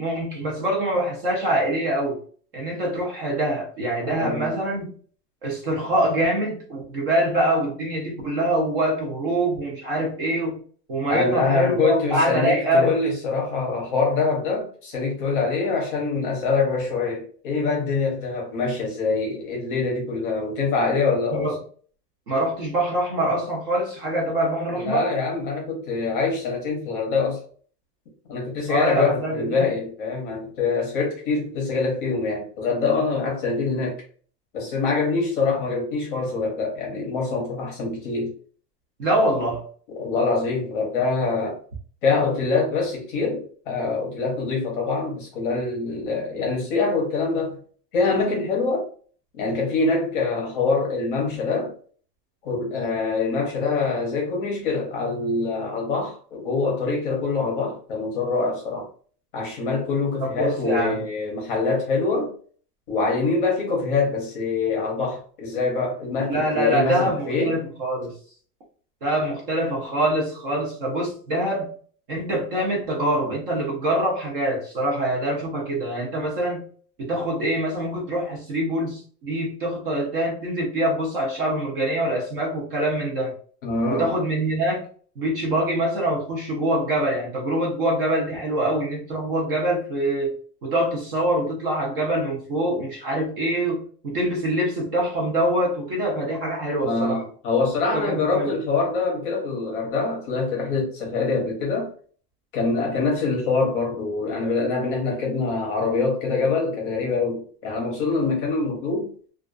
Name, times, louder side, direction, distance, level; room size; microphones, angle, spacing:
voice 1, 0.0-2.2 2.5-4.9 5.4-10.6 10.9-12.9 21.3-21.6 22.3-25.1 28.7-29.7 39.0-39.7 60.2-61.0 66.3-68.1 69.0-71.7 72.1-76.6 77.0-83.3 83.8-84.9 85.2-97.2 97.9-98.5, right 1 dB, 35° right, 0.5 m, -24 dB
voice 2, 4.0-4.6 11.1-21.5 24.7-27.4 28.3-34.0 34.5-38.3 39.9-41.6 42.0-47.6 47.9-48.9 49.3-51.7 52.4-58.9 59.3-62.3 62.9-67.6 83.6-84.1 96.8-101.9 102.5-109.1, left 4 dB, 30° left, 0.7 m, -24 dB
2.4 x 2.3 x 2.3 m
supercardioid pair, 175°, 49 cm